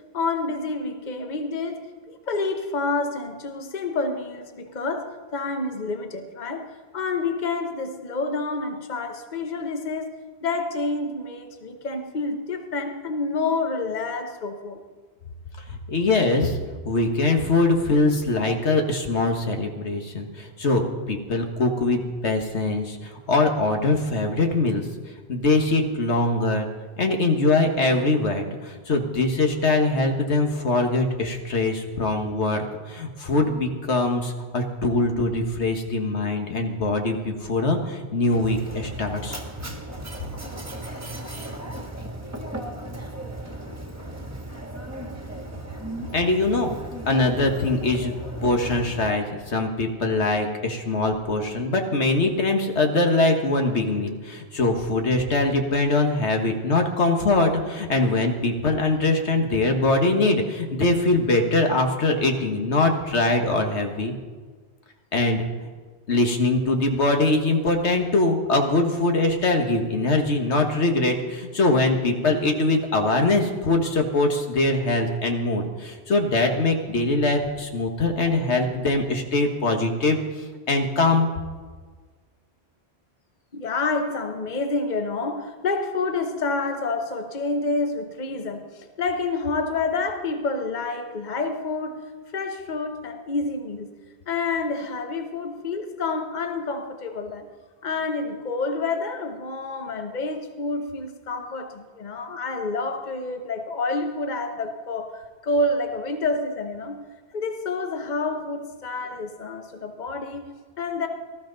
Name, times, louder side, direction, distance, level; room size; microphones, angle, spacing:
voice 1, 0.1-10.1 10.4-14.8 83.5-92.0 92.3-93.9 94.3-97.5 97.8-111.1, left 3 dB, 45° left, 1.2 m, -28 dB
voice 2, 15.9-16.6 16.9-24.9 25.3-26.7 27.0-39.4 46.1-46.7 47.1-48.1 48.4-64.1 65.1-65.5 66.1-80.2 80.7-81.3, left 2 dB, 85° left, 1.8 m, -22 dB
Mechanisms, 38.3-49.1, right 1 dB, 15° right, 1.4 m, -36 dB
19.0 x 14.0 x 4.0 m
omnidirectional pair, 1.1 m